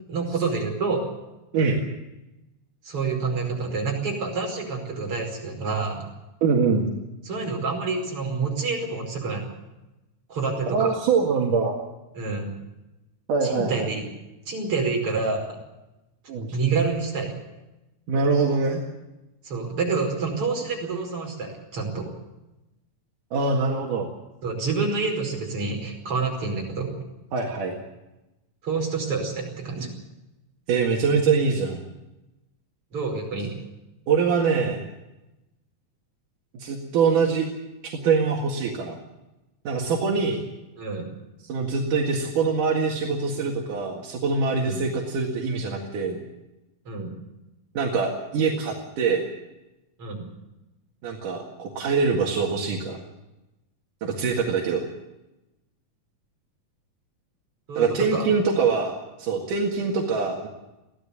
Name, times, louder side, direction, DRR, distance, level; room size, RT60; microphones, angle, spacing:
voice 1, 0.1-1.1 2.8-6.0 7.2-9.5 10.3-10.9 12.1-12.5 13.4-14.0 14.5-15.6 16.5-17.3 19.4-22.1 24.4-26.9 28.6-29.9 32.9-33.5 40.8-41.1 44.6-44.8 46.9-47.1 50.0-50.2 57.7-58.3, right 4 dB, 40° right, 1 dB, 5.9 m, -27 dB
voice 2, 6.4-6.9 10.7-11.8 13.3-13.9 16.3-16.5 18.1-18.8 23.3-24.1 27.3-27.8 30.7-31.8 34.1-34.8 36.5-37.5 38.0-39.0 39.7-40.4 41.5-46.2 47.8-49.3 51.0-53.0 54.0-54.9 57.8-60.5, right 5 dB, 70° right, 0 dB, 3.5 m, -24 dB
22.5 x 16.0 x 8.5 m, 0.99 s
omnidirectional pair, 3.8 m